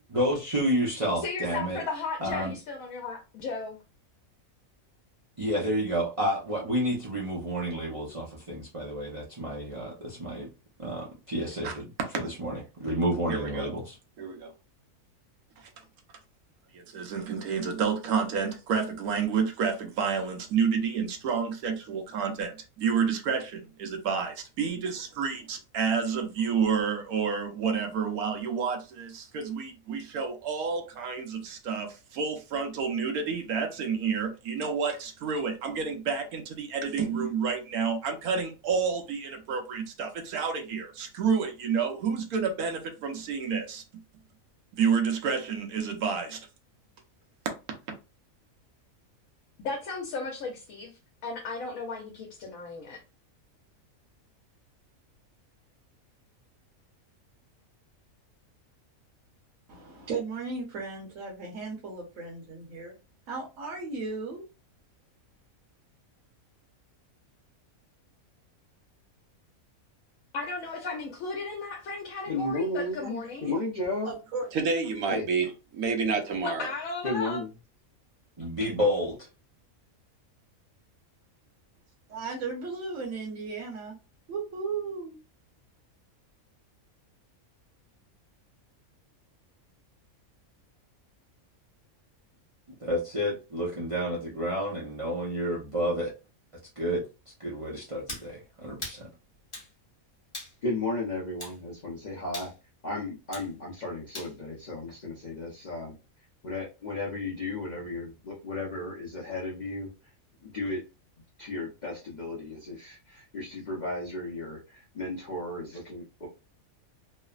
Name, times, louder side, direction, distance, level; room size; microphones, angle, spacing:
voice 1, 0.1-1.8 2.2-2.5 5.4-10.5 10.8-11.9 12.1-14.0 78.4-79.3 92.8-96.1 96.8-97.0 97.4-99.1, equal, 40° right, 0.4 m, -30 dB
voice 2, 1.2-3.8 49.6-53.0 70.3-73.5 76.4-77.4, left 4 dB, 75° left, 1.1 m, -35 dB
voice 3, 13.3-13.7 14.2-14.5 16.7-43.8 44.7-46.4 74.5-76.7, right 6 dB, 90° right, 1.2 m, -29 dB
voice 4, 59.7-62.9 63.3-64.4 73.4-73.6 74.0-74.5 75.0-75.2 82.1-84.0 84.3-85.2, right 4 dB, 70° right, 1.2 m, -36 dB
voice 5, 72.3-74.1 75.1-75.2 77.0-77.5 100.6-102.5 102.8-106.0 106.4-109.9 110.4-110.8 111.4-116.3, left 2 dB, 45° left, 0.6 m, -34 dB
sound 1, 98.1-98.3 98.8-99.0 99.5-99.7 100.3-100.5 101.4-101.6 102.3-102.5 103.3-103.5 104.1-104.3, left 1 dB, 25° left, 0.9 m, -39 dB
3.1 x 2.0 x 2.3 m
omnidirectional pair, 1.5 m